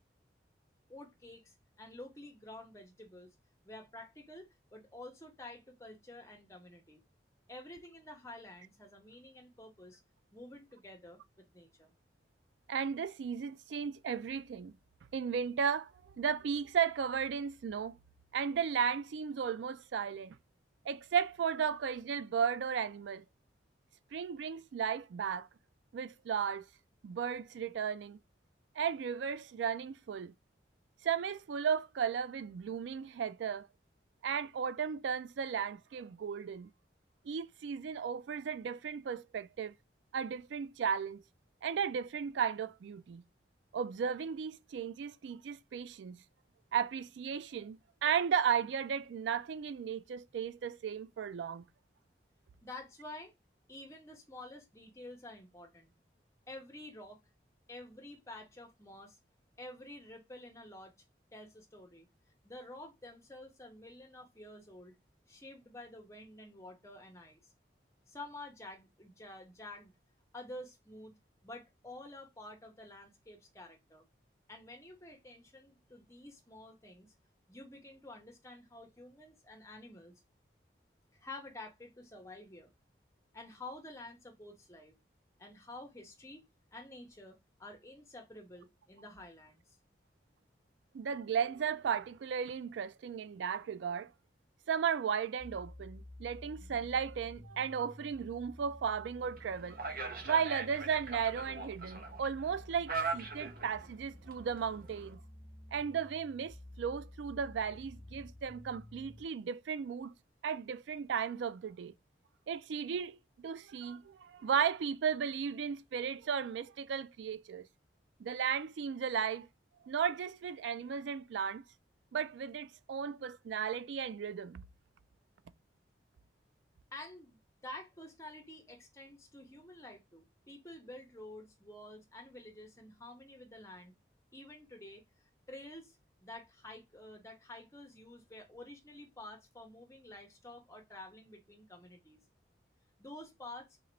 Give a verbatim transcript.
Oat cakes, and locally ground vegetables were practical but also tied to culture and community. Everything in the highlands has a meaning and purpose woven together with nature. And the seasons change everything. In winter, the peaks are covered in snow and the land seems almost silent, except for the occasional bird or animal. Spring brings life back, with flowers, birds returning, and rivers running full. Some is full of color with blooming heather, and autumn turns the landscape golden. Each season offers a different perspective, a different challenge, and a different kind of beauty. Observing these changes teaches patience, appreciation, and the idea that nothing in nature stays the same for long. That's why even the smallest details are important. Every rock, every patch of moss, every ripple in a lodge tells a story. The rock themselves are millions of years old, shaped by the wind and water and ice. Some are jag- ja- jagged, others smooth, but all are part of the landscape's character. And when you pay attention to these small things, you begin to understand how humans and animals have adapted to survive here, and how the land supports life, and how history and nature are inseparable in the highlands. The glens are particularly interesting in that regard. Some are wide and open, letting sunlight in and offering room for farming or travel, while others are narrow and hidden, almost like secret passages through the mountains. And the way mist flows through the valleys gives them completely different moods at different times of the day. It's easy to see why people believed in spirits or mystical creatures. The land seems alive, not just with animals and plants, but with its own personality and rhythm. And that personality extends to human life too. People built roads, walls, and villages in harmony with the land. Even today, trails that hike uh, that hikers use were originally paths for moving livestock or traveling between communities. Those paths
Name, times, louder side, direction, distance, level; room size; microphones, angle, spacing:
voice 1, 0.9-3.3 3.6-7.0 7.5-10.0 10.3-11.2 11.5-11.9 52.6-53.3 53.7-55.9 56.5-57.2 57.7-59.2 59.6-60.9 61.3-62.1 62.4-65.0 65.3-67.5 68.1-69.9 70.3-74.0 74.5-77.1 77.5-80.2 81.1-82.7 83.3-84.9 85.4-86.5 86.7-89.8 126.9-133.9 134.3-142.2 143.0-143.7, left 1 dB, 15° left, 1.0 m, -50 dB
voice 2, 12.7-14.7 15.1-18.0 18.3-20.4 20.9-23.2 24.1-25.5 25.9-26.7 27.0-28.2 28.8-30.3 31.0-33.7 34.2-36.7 37.3-39.7 40.1-41.2 41.6-43.2 43.7-46.2 46.7-51.6 90.9-94.1 94.7-99.8 100.2-105.2 105.7-110.1 110.4-111.9 112.5-117.7 118.2-119.5 119.8-121.6 122.1-124.6, right 7 dB, 85° right, 0.3 m, -35 dB
sound 1, 95.4-109.2, left 1 dB, 20° right, 1.4 m, -52 dB
sound 2, 99.2-105.1, right 4 dB, 50° right, 0.9 m, -41 dB
3.8 x 2.8 x 3.2 m
head